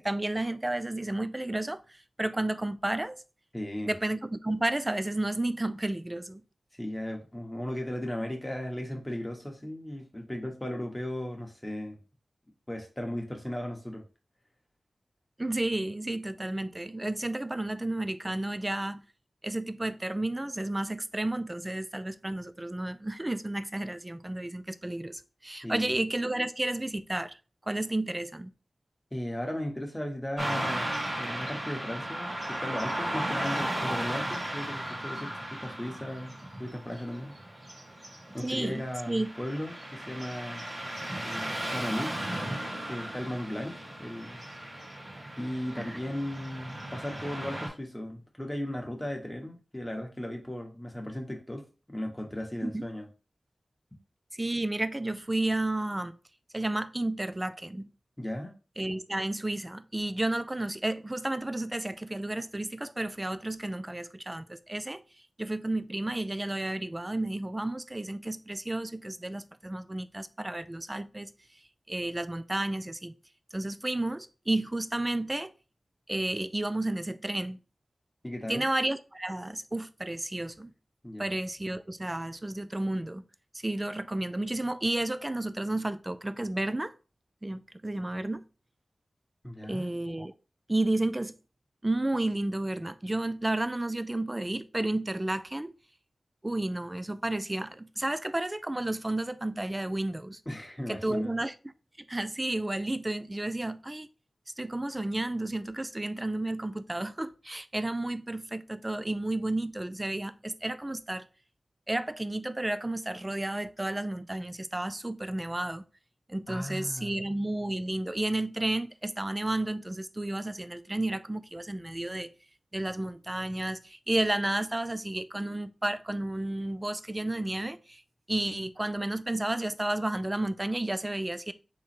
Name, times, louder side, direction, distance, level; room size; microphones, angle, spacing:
voice 1, 0.0-3.2 3.8-6.4 15.4-19.0 19.4-27.4 27.7-28.5 38.4-39.3 45.8-46.0 52.6-52.8 54.3-56.2 56.5-57.9 58.8-65.0 65.4-71.3 71.9-73.1 73.5-75.5 76.1-77.6 78.5-80.7 81.2-83.2 83.6-86.9 87.4-88.4 89.7-90.3 90.7-91.3 91.8-95.7 96.4-100.4 100.9-101.5 102.1-104.1 104.6-111.3 111.9-115.8 116.3-122.3 122.7-128.0 128.3-131.5, right 1 dB, 20° right, 0.3 m, -32 dB
voice 2, 3.5-3.9 6.7-12.0 12.7-14.0 25.6-25.9 29.1-37.4 38.3-40.6 41.2-44.4 45.4-53.1 58.2-58.5 78.2-78.7 81.0-81.3 89.4-89.9 100.5-101.3 116.5-117.2, left 1 dB, 15° left, 1.0 m, -36 dB
Car passing by / Traffic noise roadway noise, 30.4-47.7, right 1 dB, 40° right, 1.6 m, -36 dB
3.7 x 3.0 x 4.3 m
wide cardioid pair, 95°, 0 cm